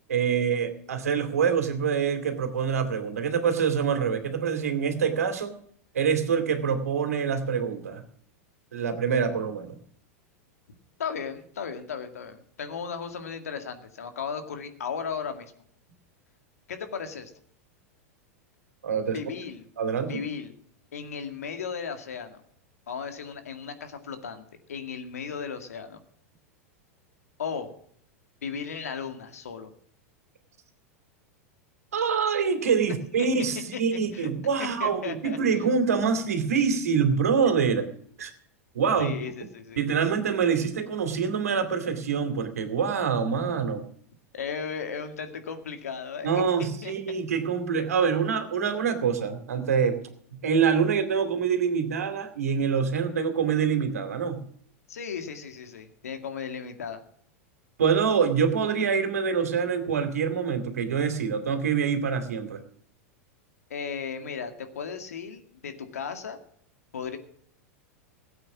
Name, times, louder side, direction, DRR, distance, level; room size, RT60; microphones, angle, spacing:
voice 1, 0.1-5.5 5.9-8.0 8.7-9.8 18.8-19.2 19.8-20.2 31.9-37.9 38.2-38.3 38.7-39.1 39.8-43.9 46.2-50.0 50.3-54.4 57.8-62.6, right 6 dB, 80° right, 8 dB, 2.6 m, -25 dB
voice 2, 11.0-15.5 16.7-17.3 19.1-19.7 20.1-20.5 20.9-22.4 22.9-26.0 27.4-27.7 28.4-29.7 32.9-33.3 33.9-34.3 34.6-35.4 39.0-39.8 44.3-47.2 54.9-57.0 63.7-66.4 66.9-67.2, left 6 dB, 80° left, 7 dB, 2.1 m, -36 dB
17.0 x 8.6 x 6.1 m, 0.63 s
hypercardioid pair, 100°, 8 cm